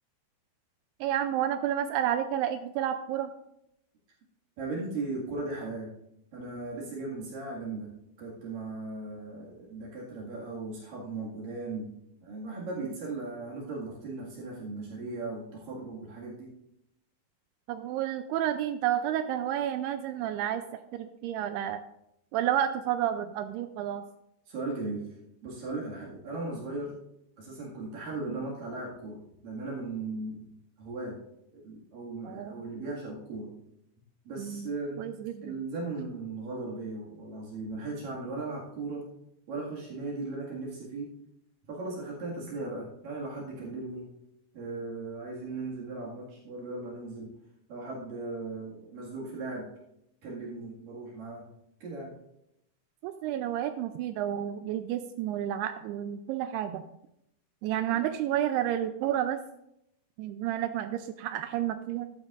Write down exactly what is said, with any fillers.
ايه يا عم، وانا كل ما اسال عليك الاقيك بتلعب كوره؟ يا بنتي الكورة دي حياة. أنا لسه جاي من ساعة جامدة، كنت مع الدكاترة بقى وأصحابنا القدام. يعني الواحد بقى بيتسلى، هنفضل ضاغطين نفسنا في المشاريع والتخرج والحاجات دي. طب والكوره دي انت واخدها كهوايه يا مازن، ولا عايز تحترف فيها، ولا ولا وقت فضا بتقضيه وخلاص؟ سؤال جميل. بص هقولك على حاجة، أنا وأنا صغير أساسا كنت حابب إن أنا أطلع لاعب كورة، لأن أنا من هواة أو اه. أو اللي بيعشق الكورة. بس مم. كويس جدا. الزمن غدر بيا والله العظيم، ما لحقتش أعمل ولا ألعب كورة ولا أخش نادي اللي أنا كان نفسي فيه. فخلاص اخدتها تسلية بقى، يعني لو حد يكلمني آه عايزين ننزل نلعب ماتش بقول له يلا ننزل. لو حد آه مزنوق في لعب كلمني بروح معاه كده يعني. بص، هي الهوايات مفيده للجسم وللعقل ولكل حاجه. يعني ما عندكش هوايه غير الكوره بس؟ بما انك ما قدرتش تحقق حلمك فيها.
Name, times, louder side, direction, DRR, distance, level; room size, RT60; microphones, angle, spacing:
voice 1, 1.0-3.3 17.7-21.8 22.3-24.0 28.3-28.4 32.3-32.6 34.4-34.7 35.0-35.6 53.0-56.8 57.6-59.4 60.2-62.1, right 11 dB, 90° right, 8 dB, 2.3 m, -30 dB
voice 2, 4.6-5.9 6.3-7.9 8.2-11.9 12.2-16.6 24.5-25.1 25.4-27.0 27.4-30.5 30.8-31.2 31.5-33.5 34.2-35.0 35.4-39.1 39.5-41.1 41.7-44.1 44.5-47.3 47.7-49.7 50.2-51.5 51.8-52.1 57.9-58.1, right 3 dB, 55° right, -4 dB, 3.2 m, -37 dB
14.0 x 11.5 x 2.5 m, 0.80 s
omnidirectional pair, 5.2 m